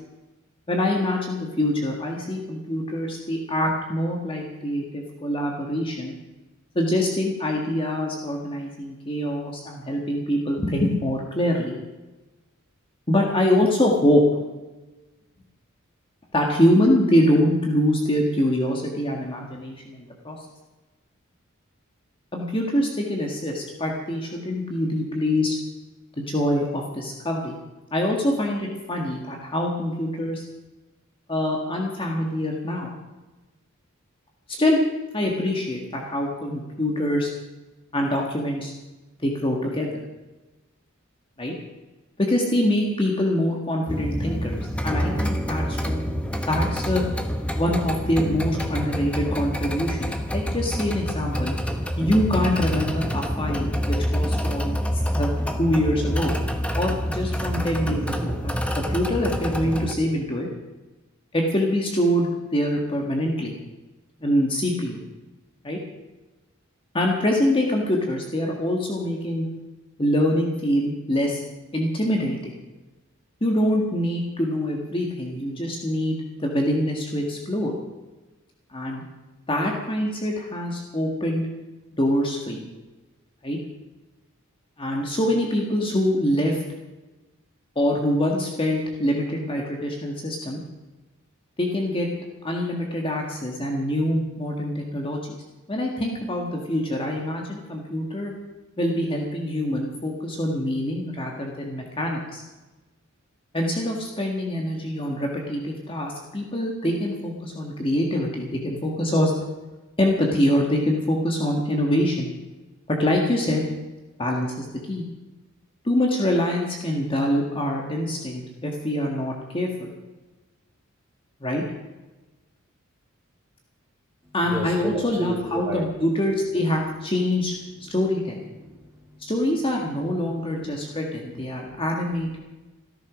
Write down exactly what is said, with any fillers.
When I imagine the future, I see computers, they act more like creative collaboration, suggesting ideas, organizing chaos, and helping people think more clearly. But I also hope that human they don't lose their curiosity and imagination in the process. Computers they can assist, but they shouldn't be replaced the joy of discovery. I also find it funny that how computers are unfamiliar now. Still, I appreciate that how computers and documents they grow together, right? Because they make people more confident thinkers, and I think that's that's uh, one of their most underrated contributions. Like just see an example, you can't remember a file which was from uh, two years ago or just from ten years ago. Computer, if you're going to save into it, it will be stored there permanently in C P U, right? And present day computers, they are also making learning feel less intimidating. You don't need to know everything, you just need the willingness to explore. And that mindset has opened doors for you, right? And so many people who left or who once felt limited by traditional system, they can get unlimited access and new modern technologies. When I think about the future, I imagine computer will be helping human focus on meaning rather than mechanics. Instead of spending energy on repetitive tasks, people they can focus on creativity, they can focus on empathy, or they can focus on innovation. But like you said, balance is the key. Too much reliance can dull our instinct if we are not careful, right? And Yes, I also love absolutely how right. computers they have changed storytelling. Stories are no longer just written, they are animated,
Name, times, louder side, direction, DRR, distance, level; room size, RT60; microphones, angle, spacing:
voice 1, 0.7-6.1 6.8-11.8 13.1-14.2 16.3-20.5 22.3-25.5 26.2-27.6 27.9-30.4 31.3-32.9 34.6-34.8 35.1-37.3 37.9-38.7 39.2-39.9 41.4-41.5 42.2-46.1 46.4-47.0 47.6-51.5 52.0-54.8 55.1-55.3 55.6-56.3 56.7-60.5 61.3-63.6 64.2-65.0 65.6-65.8 66.9-69.5 70.0-71.4 71.7-72.5 73.4-77.7 78.7-79.0 79.5-81.5 82.0-82.7 83.4-83.6 84.8-86.6 87.8-90.6 91.6-92.1 92.4-95.4 95.7-98.3 98.8-102.4 103.5-109.3 110.0-112.3 112.9-113.6 114.2-115.0 115.8-119.9 121.4-121.6 124.3-127.6 127.8-128.4 129.2-132.4, left 1 dB, 25° left, 0 dB, 1.7 m, -24 dB
sound 1, 43.9-59.9, equal, 5° left, 1.1 m, -27 dB
voice 2, 124.2-125.8 127.8-127.9 128.6-129.3 129.9-131.8, right 1 dB, 15° right, -2 dB, 3.5 m, -33 dB
14.5 x 13.0 x 6.2 m, 1.1 s
head